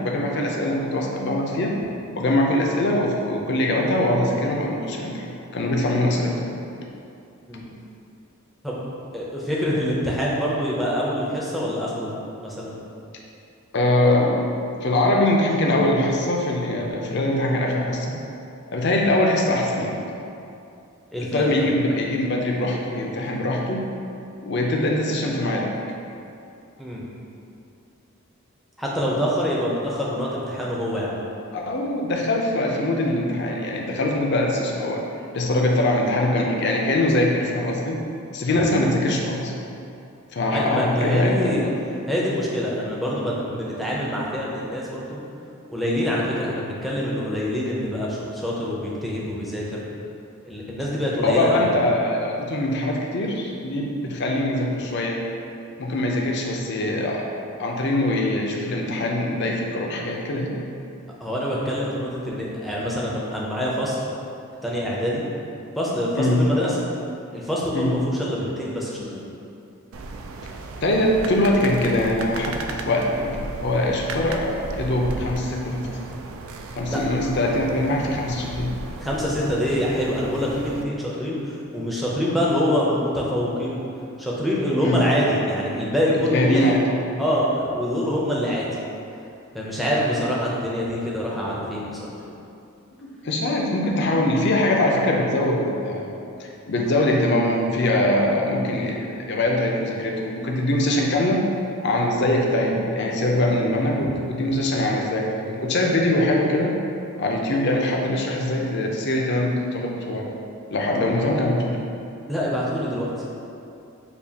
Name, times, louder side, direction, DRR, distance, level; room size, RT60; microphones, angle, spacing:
voice 1, 0.0-1.7 2.1-6.5 13.7-14.4 14.8-18.1 18.7-20.0 21.2-23.9 24.4-25.7 31.5-35.0 35.3-38.0 38.3-39.5 40.3-41.7 51.2-55.2 55.8-57.2 57.6-60.5 66.2-66.4 67.7-68.0 70.8-76.0 76.7-78.7 84.8-85.0 86.3-86.8 93.0-101.4 101.8-106.7 107.2-110.2 110.7-111.8, left 1 dB, 55° left, -1 dB, 0.5 m, -22 dB
voice 2, 9.1-12.1 12.4-12.7 21.1-21.7 26.8-27.1 28.8-31.1 38.5-38.7 40.5-41.6 42.1-45.2 45.7-49.8 50.4-51.7 61.2-64.0 64.6-65.2 65.8-66.7 67.3-69.2 76.9-77.1 79.0-83.8 84.2-86.7 87.2-88.7 89.5-92.3 112.3-113.1, equal, ahead, -6 dB, 0.5 m, -25 dB
sound 1, 69.9-80.8, right 2 dB, 70° right, 0.3 m, -35 dB
6.9 x 2.4 x 2.8 m, 2.6 s
head